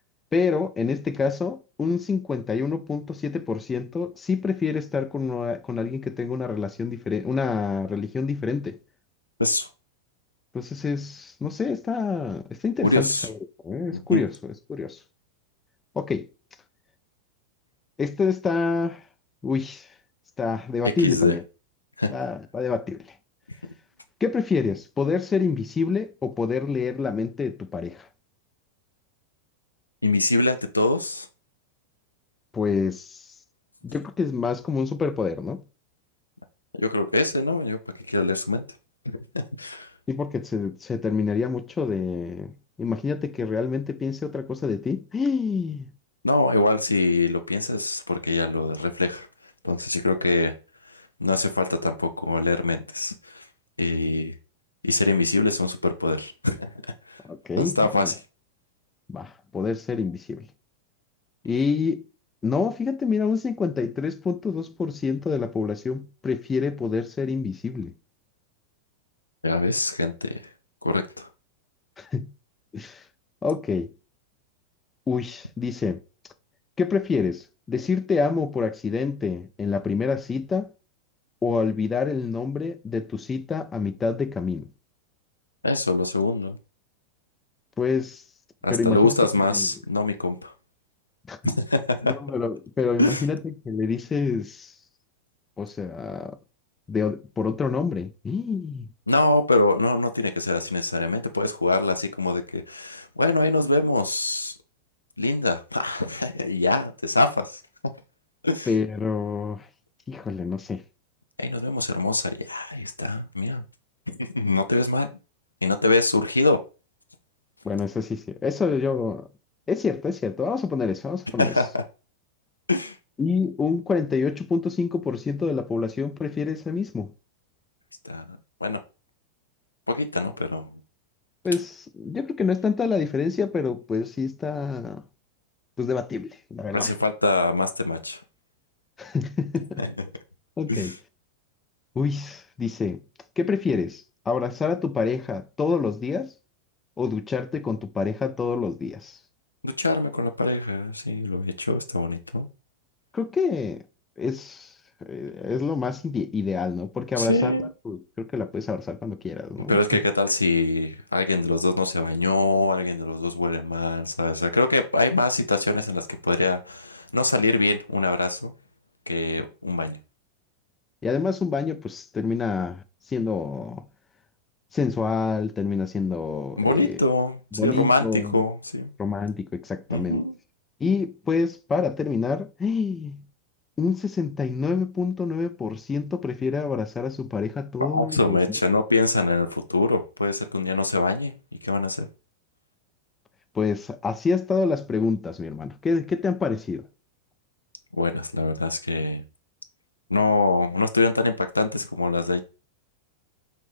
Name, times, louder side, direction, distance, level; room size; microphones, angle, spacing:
voice 1, 0.3-8.8 10.5-13.3 13.6-15.0 16.0-16.3 18.0-19.0 19.4-19.9 20.4-21.4 22.1-23.1 24.2-28.1 32.5-33.3 33.8-35.6 40.1-45.9 57.2-58.1 59.1-60.5 61.4-62.0 62.4-67.9 72.0-72.3 72.7-73.0 73.4-73.9 75.1-76.0 76.8-80.7 81.4-84.7 87.8-88.2 88.7-89.2 89.5-89.7 91.3-91.4 92.0-94.7 95.6-96.4 96.9-98.9 108.7-109.7 110.1-110.8 117.6-119.3 119.7-121.5 123.2-127.1 131.4-135.0 135.8-136.9 139.0-139.8 140.6-140.9 142.0-143.0 143.4-146.3 147.0-149.2 153.1-153.8 154.2-154.7 155.0-159.8 171.0-172.8 173.1-173.8 174.7-177.0 177.6-178.4 179.0-180.2 180.8-183.2 183.8-188.4 193.5-196.8, left 5 dB, 20° left, 0.4 m, -27 dB
voice 2, 12.8-13.3 14.1-14.2 21.0-21.3 22.0-22.1 30.0-31.3 36.8-38.6 39.1-39.9 46.2-49.3 49.6-50.5 50.9-53.5 53.8-54.4 54.8-56.7 57.1-57.2 57.6-58.1 69.4-70.5 70.8-71.3 85.6-86.6 88.6-90.5 91.4-92.1 93.0-93.2 99.1-104.5 105.2-107.6 108.4-108.7 111.4-113.6 114.1-115.1 115.6-116.6 121.4-121.8 122.7-123.0 128.0-128.8 129.9-130.8 136.7-138.2 139.8-139.9 140.7-140.9 149.6-152.5 157.2-157.7 159.7-168.5 169.1-170.0 176.6-178.9 179.9-180.4 187.8-191.3 191.6-192.1 197.9-199.2 200.1-202.4, left 2 dB, 80° left, 0.4 m, -24 dB
5.5 x 2.6 x 3.4 m
figure-of-eight pair, 90°, 0 cm